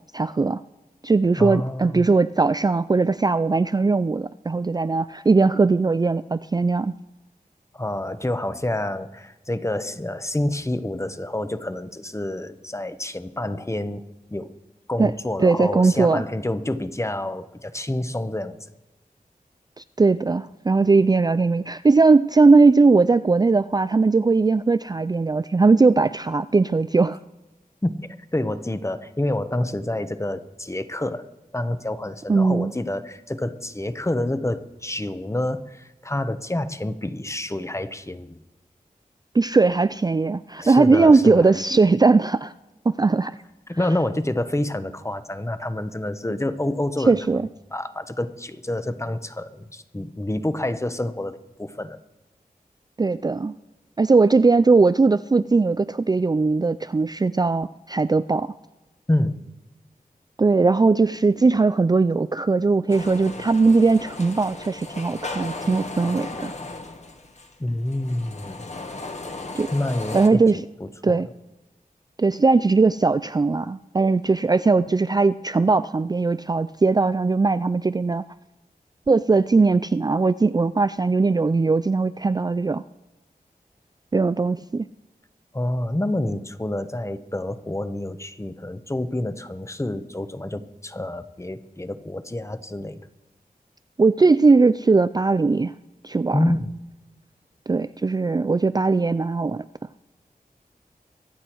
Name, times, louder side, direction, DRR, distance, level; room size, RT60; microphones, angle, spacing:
voice 1, 0.1-0.6 1.0-6.9 15.0-15.1 15.4-16.2 20.0-27.2 32.3-32.7 39.3-42.5 42.9-43.4 47.1-47.5 53.0-53.5 54.0-58.5 60.4-66.5 69.5-69.7 70.1-70.6 71.0-71.3 72.2-78.2 79.1-82.8 84.1-84.9 94.0-95.7 96.0-96.4 97.7-99.6, right 3 dB, 25° right, 13 dB, 0.3 m, -19 dB
voice 2, 1.4-2.1 7.7-14.0 14.3-14.5 14.9-18.6 27.8-31.2 31.5-38.4 40.6-41.5 43.7-52.0 59.1-59.4 67.6-68.7 69.7-71.2 85.5-93.0 96.3-96.7, left 1 dB, 20° left, 11 dB, 1.0 m, -28 dB
sound 1, 62.9-70.3, left 3 dB, 45° left, 1.6 m, -36 dB
24.5 x 8.2 x 4.6 m, 1.1 s
wide cardioid pair, 70°, 15 cm